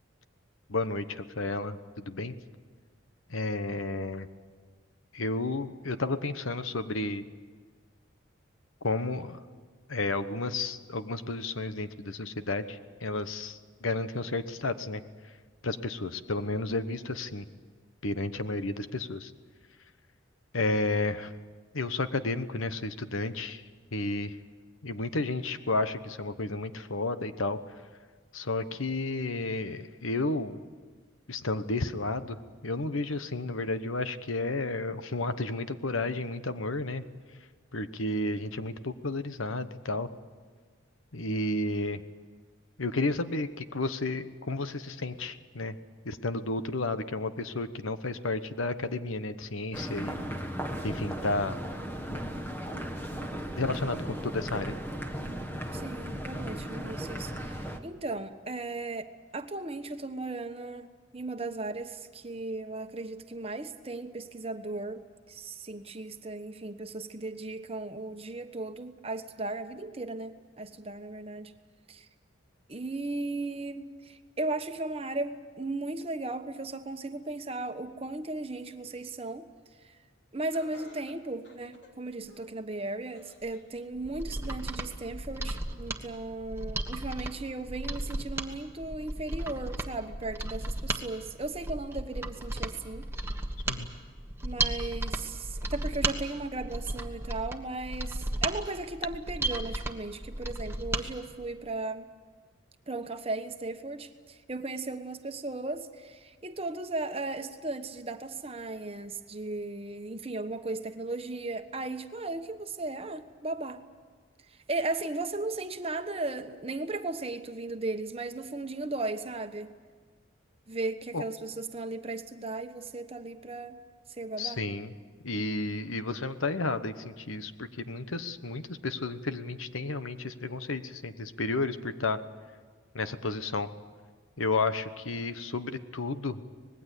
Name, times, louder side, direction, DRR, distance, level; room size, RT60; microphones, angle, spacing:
voice 1, 0.7-2.3 3.3-4.3 5.1-7.2 8.8-9.4 9.9-15.0 15.6-17.5 18.0-19.3 20.5-21.3 21.7-23.6 23.9-24.4 24.8-27.6 28.3-30.6 31.3-32.4 32.6-37.0 37.7-40.1 41.1-42.0 42.8-45.8 46.0-50.2 50.8-51.6 53.6-54.7 93.7-93.9 121.1-121.2 124.4-124.9 125.2-132.2 132.9-133.7 134.4-136.4, left 2 dB, 90° left, 11 dB, 1.1 m, -32 dB
sound 1, 49.7-57.8, equal, 10° left, 1.3 m, -36 dB
voice 2, 55.7-59.1 59.3-60.9 61.1-71.5 71.9-72.1 72.7-79.5 80.3-93.1 94.4-102.1 102.9-113.8 114.7-119.7 120.7-123.8 124.1-124.6, right 2 dB, 30° right, 8 dB, 1.2 m, -36 dB
Laughter, 80.5-82.6 83.1-83.7 84.2-84.3 85.3-85.4, left 2 dB, 65° left, 3.4 m, -55 dB
Mechanisms, 84.0-101.1 101.4-101.5, right 2 dB, 10° right, 1.3 m, -34 dB
25.5 x 20.0 x 8.4 m, 1.5 s
head